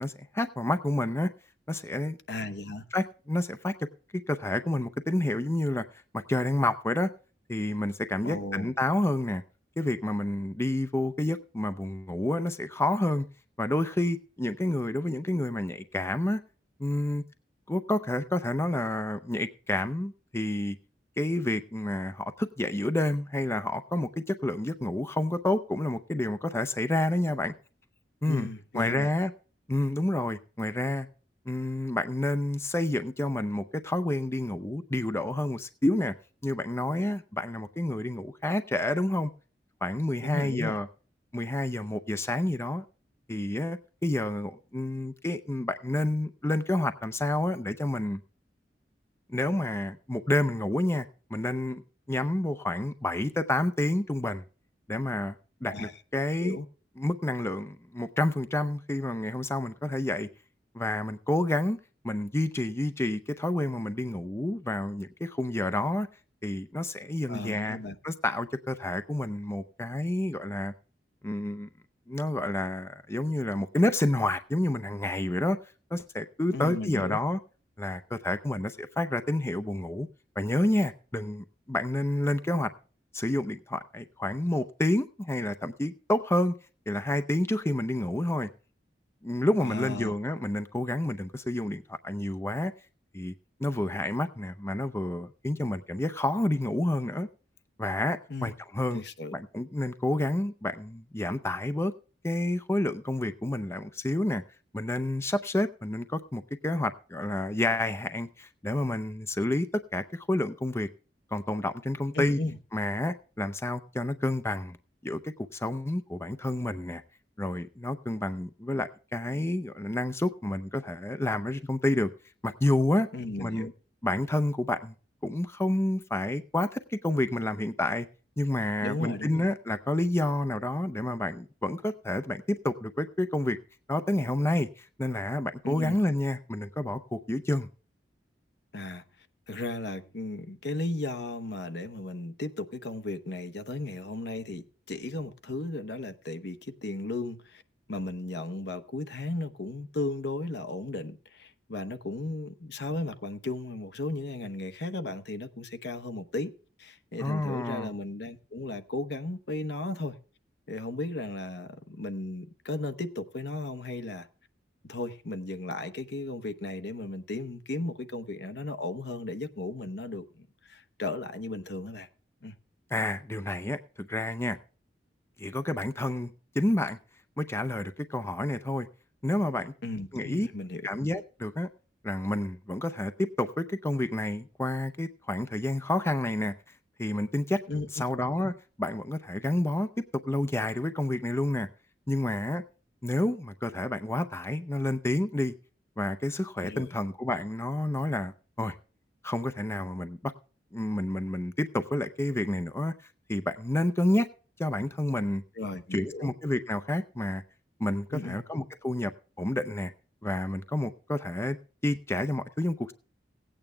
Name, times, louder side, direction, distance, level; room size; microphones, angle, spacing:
voice 1, 0.0-1.3 1.7-2.2 2.9-3.9 4.1-7.1 7.5-9.4 9.8-13.3 13.6-16.4 16.8-17.2 17.7-20.8 21.2-27.5 28.2-28.5 28.7-29.3 29.7-31.1 31.5-36.1 36.4-39.3 39.8-40.9 41.3-42.8 43.3-48.2 49.3-51.8 52.1-54.4 54.9-55.4 55.6-56.6 57.0-60.3 60.7-61.8 62.0-66.1 66.4-67.8 68.0-70.7 71.2-71.7 72.1-75.6 75.9-77.4 77.8-80.1 80.4-82.7 83.1-86.5 86.9-88.5 89.2-92.7 93.1-93.3 93.6-97.3 97.8-99.0 99.3-101.9 102.2-104.4 104.7-110.9 111.3-112.4 112.7-114.8 115.0-117.0 117.4-122.1 122.4-123.1 123.4-123.7 124.0-124.9 125.2-128.1 128.4-133.6 133.9-137.7 157.2-157.9 172.9-174.6 175.4-177.0 177.4-178.9 179.2-179.7 180.1-180.5 180.8-181.7 182.0-186.5 187.0-187.6 187.9-191.7 192.1-192.6 193.0-195.5 196.0-198.7 199.2-200.3 200.7-202.9 203.3-204.3 204.6-205.4 205.9-207.4 207.8-209.1 209.4-209.9 210.2-211.6 211.8-212.9, left 1 dB, 15° left, 0.5 m, -29 dB
voice 2, 2.3-2.8 8.2-8.7 28.3-29.1 40.2-40.8 55.7-55.9 56.4-56.7 67.3-68.0 76.5-77.2 89.6-90.2 98.3-98.5 98.9-99.3 112.1-112.6 123.1-123.7 128.8-129.5 135.6-136.0 138.7-139.0 139.5-147.6 147.9-156.5 156.8-160.2 160.7-164.3 164.8-172.1 172.4-172.6 179.8-180.8 187.7-188.0 196.6-196.9 205.6-206.3 208.1-208.4, left 2 dB, 70° left, 1.0 m, -35 dB
16.5 x 9.0 x 3.4 m
head